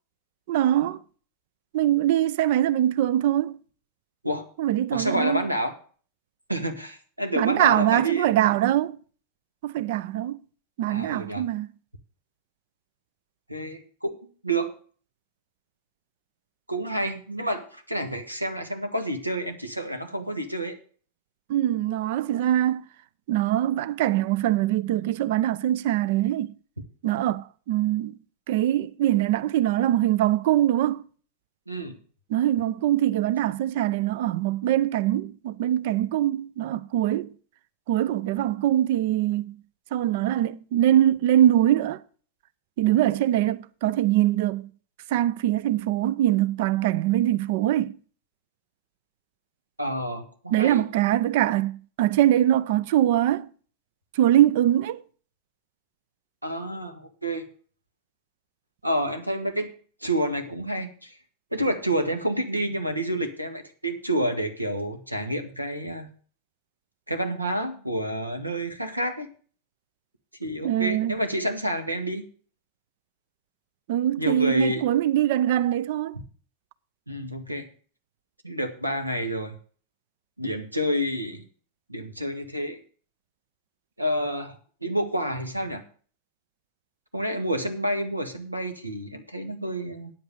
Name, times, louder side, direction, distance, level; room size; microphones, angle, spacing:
voice 1, 0.5-1.0 1.7-3.6 4.6-5.5 7.3-9.0 9.6-10.4 10.8-11.7 21.5-22.8 23.3-26.5 27.0-28.2 28.5-31.1 32.3-37.3 37.9-39.6 39.9-42.0 42.8-44.7 45.1-48.0 50.5-53.5 54.1-55.0 70.6-71.2 73.9-76.2, right 12 dB, 50° right, 0.5 m, -23 dB
voice 2, 4.9-5.7 6.5-8.3 10.9-11.4 13.5-14.2 14.4-14.7 16.7-20.7 31.7-32.0 49.8-50.8 56.4-57.5 58.8-59.7 60.0-61.2 61.5-66.1 67.1-69.3 70.4-72.2 74.2-74.8 77.1-77.7 78.4-79.5 80.4-81.5 81.9-82.8 84.0-85.8 87.1-90.1, equal, 85° right, 1.6 m, -29 dB
9.3 x 7.9 x 6.6 m
figure-of-eight pair, 90°, 0 cm